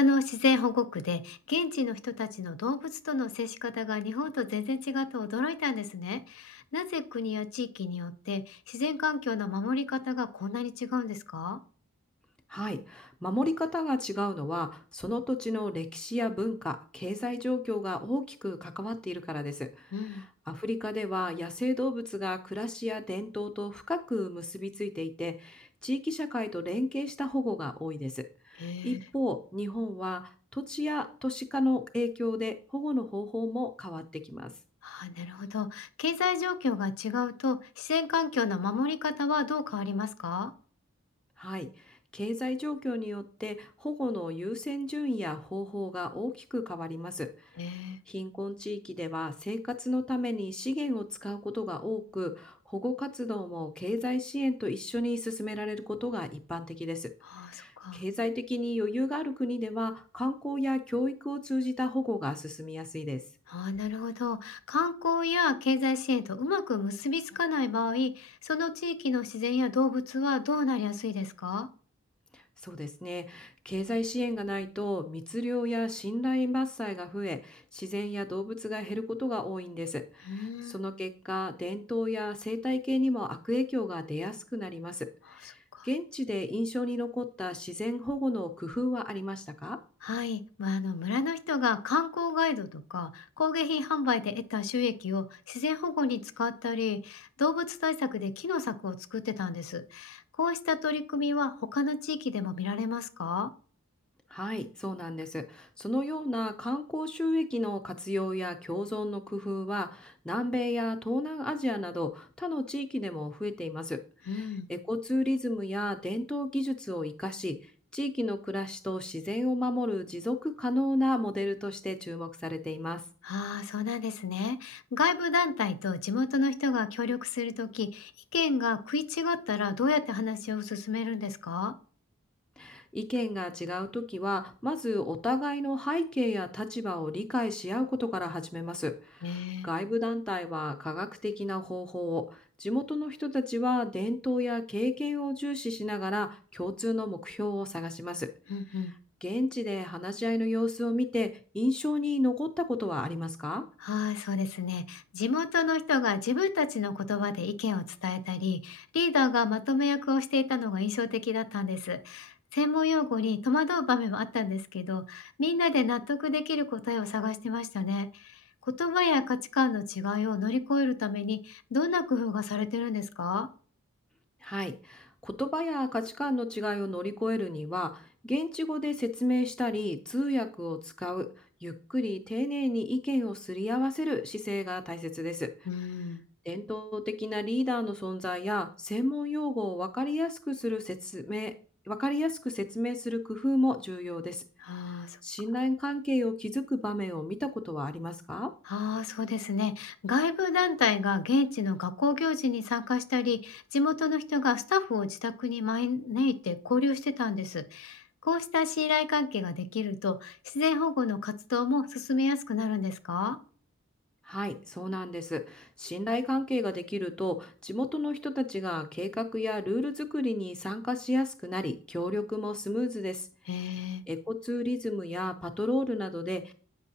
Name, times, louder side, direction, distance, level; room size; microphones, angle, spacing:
voice 1, 0.0-11.6 19.9-20.2 28.6-29.0 34.8-40.5 47.6-48.0 57.3-57.5 57.8-58.0 63.5-71.7 80.3-80.8 90.0-103.5 114.3-114.7 123.2-131.7 139.2-139.7 148.5-148.9 153.8-168.1 168.8-173.5 185.7-186.2 194.7-195.1 198.7-213.4 223.5-224.0, left 5 dB, 80° left, 0.5 m, -29 dB
voice 2, 12.5-34.5 41.4-47.3 48.1-57.1 57.5-63.2 72.3-85.1 85.4-85.6 85.8-89.8 104.3-114.0 114.3-117.6 117.9-123.0 132.6-148.3 149.2-151.3 151.5-153.6 174.4-181.3 181.6-185.5 186.5-191.5 191.9-194.4 195.2-198.5 214.3-223.3 224.1-226.5, left 1 dB, 5° left, 0.4 m, -32 dB
8.1 x 5.3 x 2.7 m
head